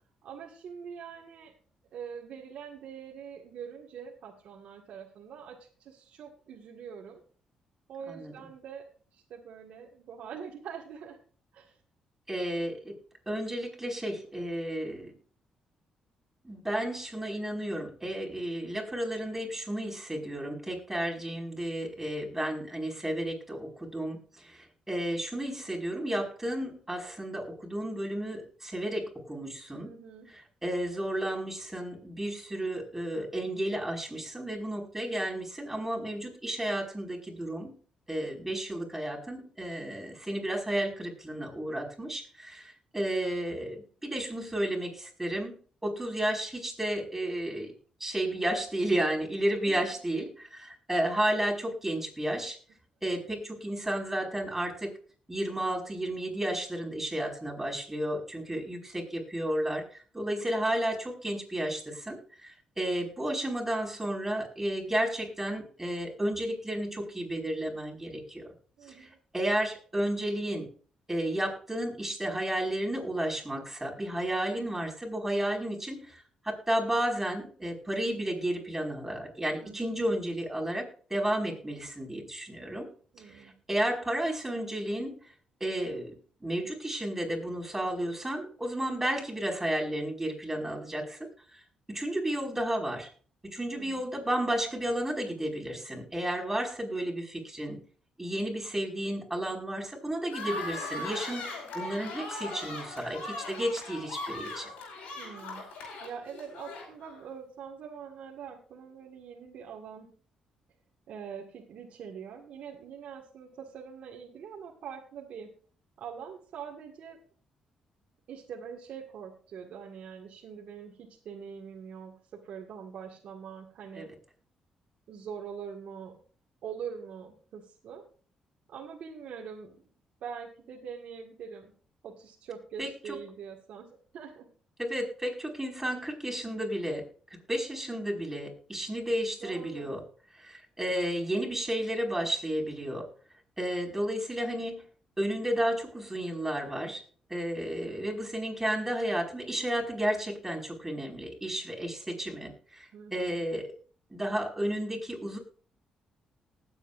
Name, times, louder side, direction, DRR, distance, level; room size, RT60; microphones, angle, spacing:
voice 1, 0.2-1.5 1.9-7.2 7.9-8.9 9.1-11.2 11.5-11.8 29.8-30.3 49.7-49.9 68.8-69.2 79.6-80.0 83.1-83.5 93.7-94.0 105.2-105.7 106.0-110.1 111.1-115.5 116.0-117.2 118.3-124.1 125.1-126.2 126.6-128.0 128.7-129.8 130.2-131.7 132.0-134.5 139.4-139.9 152.9-153.4, right 7 dB, 70° right, -2 dB, 1.9 m, -44 dB
voice 2, 12.3-12.9 13.3-15.1 16.4-29.9 30.3-37.7 38.1-47.7 48.0-52.6 53.0-54.9 55.3-68.5 68.9-70.7 71.1-80.8 81.1-82.9 83.2-85.2 85.6-86.1 86.4-91.6 91.9-93.1 93.4-97.8 98.2-104.7 123.9-124.1 132.8-133.2 134.8-137.0 137.5-140.0 140.4-143.1 143.6-144.8 145.2-147.0 147.3-153.7 154.1-155.4, right 1 dB, 10° right, 0 dB, 5.4 m, -32 dB
sound 1, 100.3-107.2, left 2 dB, 80° left, 5.0 m, -39 dB
19.5 x 8.4 x 2.6 m, 0.42 s
supercardioid pair, 60°, 2 cm